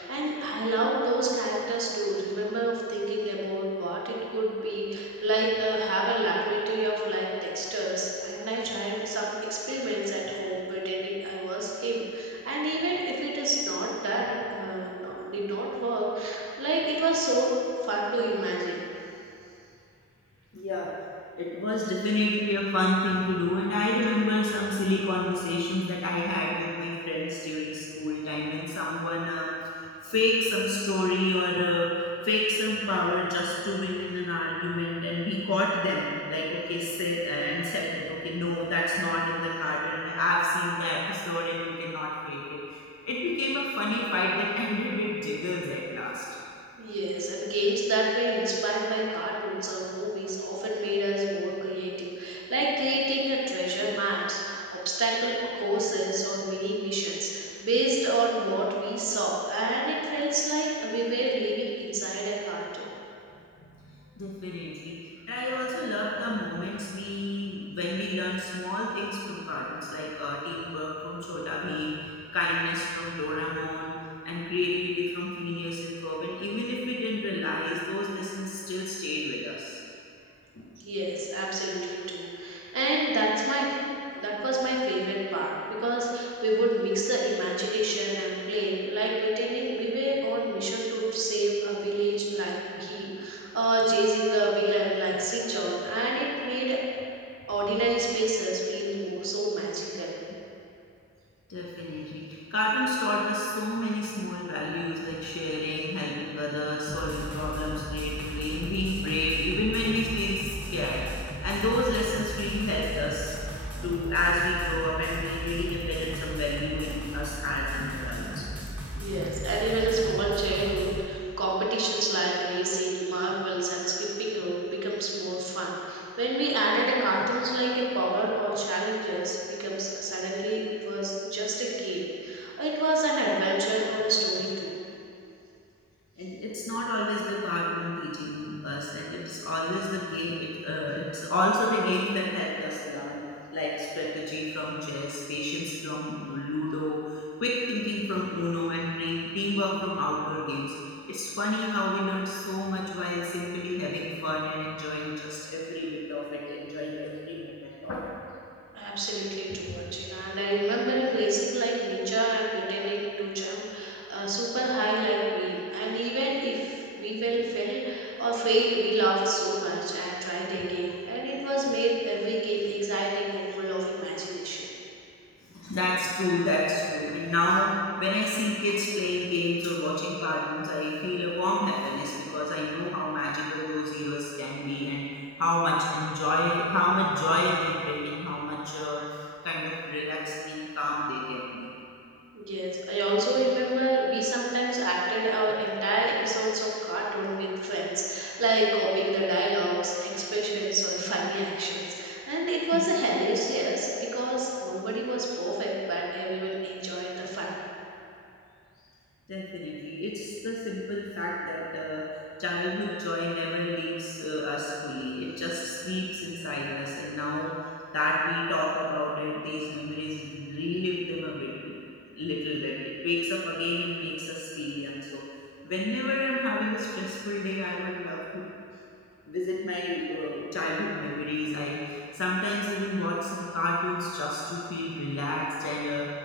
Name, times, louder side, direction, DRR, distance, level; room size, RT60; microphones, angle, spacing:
voice 1, 0.0-17.5 17.8-18.8 46.8-62.9 80.8-83.8 84.1-96.8 97.5-100.2 118.9-134.8 158.7-174.7 192.3-207.6, right 1 dB, 75° right, -3 dB, 1.4 m, -28 dB
voice 2, 20.5-20.9 21.4-46.3 63.6-63.7 64.2-73.9 74.2-79.8 80.5-80.7 101.5-113.4 113.8-118.5 136.2-143.2 143.5-150.7 151.1-158.1 159.7-159.8 167.4-167.5 175.4-177.7 178.0-185.1 185.4-191.7 202.7-202.8 209.3-212.0 212.4-217.5 217.9-221.7 222.2-225.2 225.6-228.4 229.3-236.0, left 1 dB, 80° left, -3 dB, 0.8 m, -30 dB
sound 1, 106.9-121.0, equal, 10° right, 1.0 m, -36 dB
11.0 x 5.1 x 3.8 m, 2.6 s
head